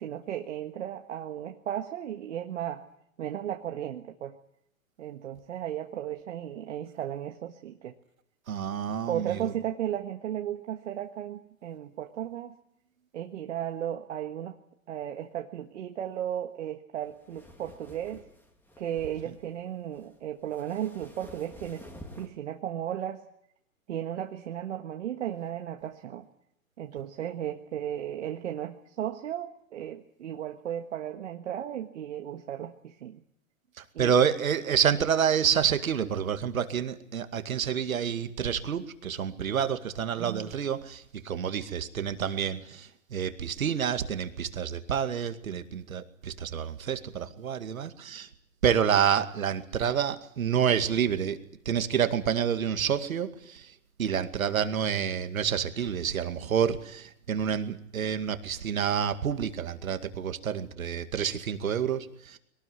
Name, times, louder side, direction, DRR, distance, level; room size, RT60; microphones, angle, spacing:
voice 1, 0.0-2.8 3.2-4.4 5.0-7.9 9.1-12.5 13.1-14.6 14.9-18.2 18.8-21.9 22.2-23.2 23.9-26.3 26.8-33.2 33.9-34.2 40.2-40.5, right 10 dB, 55° right, 4 dB, 1.7 m, -35 dB
voice 2, 8.5-9.5 33.8-48.3 48.6-51.4 51.7-53.7 54.0-62.4, right 8 dB, 75° right, 9 dB, 2.3 m, -28 dB
sound 1, 17.0-22.3, left 1 dB, 5° left, 2.5 m, -50 dB
22.5 x 19.0 x 9.5 m, 0.76 s
hypercardioid pair, 145°, 42 cm